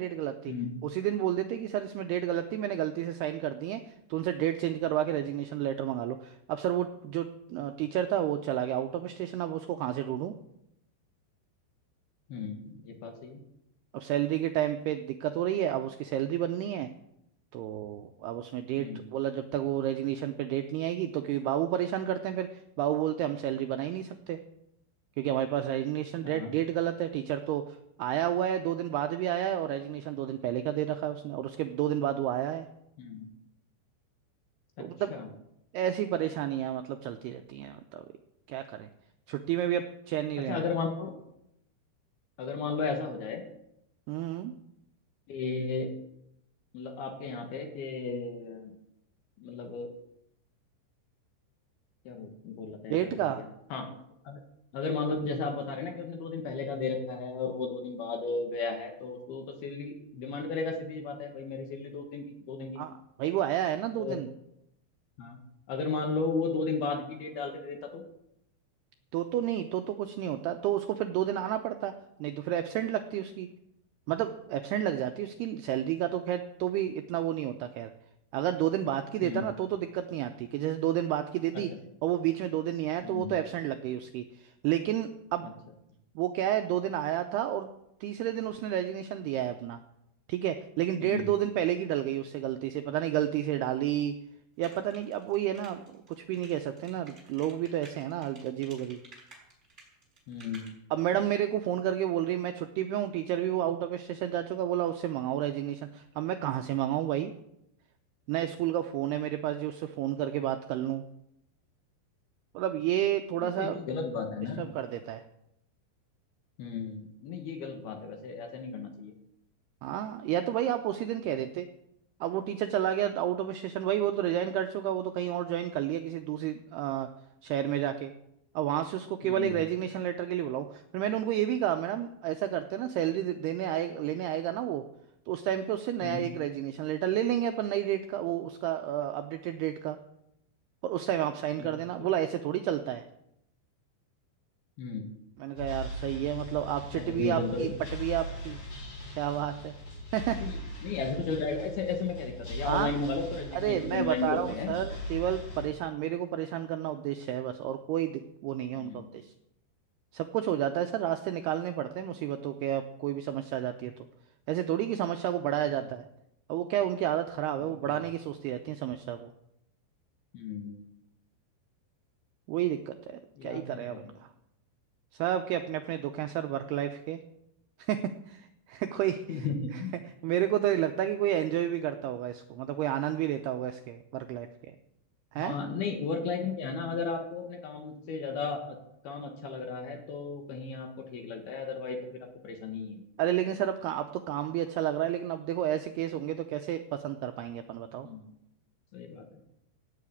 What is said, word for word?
Date गलत थी, उसी दिन बोल देते कि सर इसमें डेट गलत थी, मैंने गलती से साइन कर दी है, तो उनसे डेट चेंज करवा के रेजिग्नेशन लेटर मंगा लो। अब सर वो जो टीचर था वो चला गया आउट ऑफ स्टेशन, अब उसको कहाँ से ढूंढूं? ये बात सही है। अब सैलरी के टाइम पे दिक्कत हो रही है, अब उसकी सैलरी बननी है, तो अब उसमें डेट बोला जब तक वो रेजिग्नेशन पे डेट नहीं आएगी, तो क्योंकि बाबू परेशान करते हैं, फिर बाबू बोलते हैं हम सैलरी बना ही नहीं सकते क्योंकि हमारे पास रेजिग्नेशन डेट डेट गलत है। टीचर तो आया हुआ है, दो दिन बाद भी आया है और रेजिग्नेशन दो दिन पहले का दे रखा है उसने, और उसके दो दिन बाद वो आया है। तो मतलब ऐसी परेशानियां मतलब चलती रहती हैं, मतलब क्या करें, छुट्टी में भी अब चैन नहीं रहता। अगर मान लो अगर मान लो ऐसा हो जाए हम्म कि मतलब आपके यहाँ पे कि मतलब क्या बोल रहा है डेट का, हाँ अगर, अगर मान लो जैसा आप बता रहे हैं ना कि उसने दो दिन पहले का दे रखा है और वो दो दिन बाद गया है, तो उसको तो सैलरी डिमांड करेगा, सीधी बात है भाई मेरी सैलरी दो दिन की दो दिन की हाँ भाई वो आया है ना दो तो, दिन। हाँ अगर मान लो वो दो दिन बाद की डेट डाल के दे देता तो तो तो नहीं तो तो कुछ नहीं होता, तो उसको फिर दो दिन आना पड़ता, नहीं तो फिर एब्सेंट लगती उसकी, मतलब एब्सेंट लग जाती उसकी सैलरी का, तो खैर तो भी इतना वो नहीं होता। खैर अगर दो दिन बाद की देता ना तो तो दिक्कत नहीं आती, कि जैसे दो दिन बाद की देती और वो बीच में दो दिन नहीं आया तो वो तो एब्सेंट लग गई उसकी। लेकिन अब वो क्या है, दो दिन आया था और तीसरे दिन उसने रेजिग्नेशन दिया है अपना, ठीक है, लेकिन डेट दो दिन पहले की डल गई उससे गलती से, पता नहीं गलती से डाली या पता नहीं, अब वही है ना, कुछ भी नहीं कह सकते ना, लोग भी तो ऐसे हैं ना अजीबोगरीब। अब मैडम मेरे को फ़ोन करके बोल रही मैं छुट्टी पे हूँ, टीचर भी वो आउट ऑफ स्टेशन जा चुका, बोला उससे मंगाओ रेजिग्नेशन। अब मैं कहाँ से मंगाऊँ भाई, ना स्कूल का फ़ोन है मेरे पास जो उससे फ़ोन करके बात कर लूँ, मतलब ये थोड़ा सा गलत बात है, डिस्टर्ब कर देता है। हम्म नहीं ये गलत बात है, वैसे ऐसा नहीं करना चाहिए। हाँ या तो भाई आप उसी दिन कह देते, अब वो टीचर चला गया आउट ऑफ स्टेशन, भाई वो तो रिजाइन कर चुका, वो तो कहीं और ज्वाइन कर लिया किसी दूसरी शहर में जाके, अब वहाँ से उसको केवल एक रेजिग्नेशन लेटर के लिए बुलाऊँ। फिर मैंने उनको ये भी कहा मैडम ऐसा करते ना, सैलरी देने आए लेने आएगा ना वो, तो उस टाइम पे उससे नया एक रेजिग्नेशन लेटर ले लेंगे अपन, नई डेट का, वो उसका अपडेटेड डेट का, और उस टाइम आप साइन कर देना। बोला ऐसे थोड़ी चलता है। मैंने कहा यार सही है, मतलब आप चिट भी आपकी पट भी आपकी, क्या बात है। नहीं ऐसे तो चल जाएगा, ऐसे ऐसे में क्या दिक्कत है यार। अरे मैं बता रहा हूँ सर, केवल परेशान, मेरे को परेशान करना उद्देश्य है बस, और कोई वो नहीं है उनका उद्देश्य। सब कुछ हो जाता है सर, रास्ते निकालने पड़ते हैं मुसीबतों के, अब कोई भी समस्या आ जाती है तो ऐसे थोड़ी कि समस्या को बढ़ाया जाता है। अब वो क्या, उनकी आदत खराब है, वो बढ़ाने की सोचती रहती है समस्या को, वही दिक्कत है, क्या ही करें अब उनका। सब के अपने अपने दुख हैं सर वर्क लाइफ के। कोई मेरे को तो नहीं लगता कि कोई एंजॉय भी करता होगा इसको, मतलब कोई आनंद भी लेता होगा इसके वर्क लाइफ के, हैं? हाँ, नहीं वर्क लाइफ में क्या है ना, अगर आपको अपने काम से ज़्यादा काम अच्छा लग रहा है तो कहीं आपको ठीक लगता है, अदरवाइज तो फिर आपको परेशानी है। अरे लेकिन सर अब अब तो काम भी अच्छा लग रहा है, लेकिन अब देखो ऐसे केस होंगे तो कैसे पसंद कर पाएंगे अपन, बताओ। सही बात है।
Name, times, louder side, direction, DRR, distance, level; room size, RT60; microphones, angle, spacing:
voice 1, 0.0-0.5 0.8-10.3 13.9-16.9 17.5-24.4 25.2-32.7 34.8-35.1 35.7-38.1 38.5-38.9 39.3-40.7 44.1-44.5 52.9-53.4 62.8-62.9 63.2-64.3 69.1-71.9 72.2-73.5 74.1-77.9 78.3-81.7 82.0-85.5 86.2-87.7 88.0-89.8 90.3-94.1 94.6-99.0 100.9-107.3 108.3-111.0 112.5-113.8 114.6-115.2 119.8-121.7 122.2-127.1 127.4-128.1 128.6-134.9 135.3-140.0 140.8-143.0 145.4-148.6 149.1-149.7 150.1-150.4 152.7-152.9 153.5-159.3 160.1-163.9 164.5-166.0 166.5-169.3 172.5-174.3 175.1-177.2 177.8-179.5 180.2-184.7 185.4-185.6 193.2-198.1, right 12 dB, 90° right, 7 dB, 2.3 m, -31 dB
voice 2, 12.3-13.4 18.8-19.1 26.2-26.5 33.0-33.3 34.8-35.3 40.5-41.1 42.4-43.4 45.3-45.9 46.7-48.8 49.4-49.9 52.0-53.9 54.2-54.4 54.7-62.8 64.0-64.2 65.2-65.4 65.7-68.0 79.2-79.5 81.5-81.6 83.0-83.4 85.4-85.5 91.0-91.3 100.3-100.7 113.4-114.7 116.6-119.1 129.2-129.6 136.0-136.3 141.6-141.7 142.0-142.1 144.8-145.1 146.9-147.7 150.4-154.8 158.7-159.2 165.8-165.9 167.6-168.0 170.3-170.7 173.4-174.1 179.3-179.9 185.4-188.8 189.0-193.0 198.0-198.3 198.9-199.4, left 4 dB, 65° left, 4 dB, 3.1 m, -34 dB
sound 1, 94.6-100.7, right 2 dB, 15° right, 4.3 m, -53 dB
sound 2, 145.6-155.7, left 1 dB, 40° left, 3.9 m, -40 dB
16.5 x 6.6 x 8.5 m, 0.81 s
omnidirectional pair, 5.5 m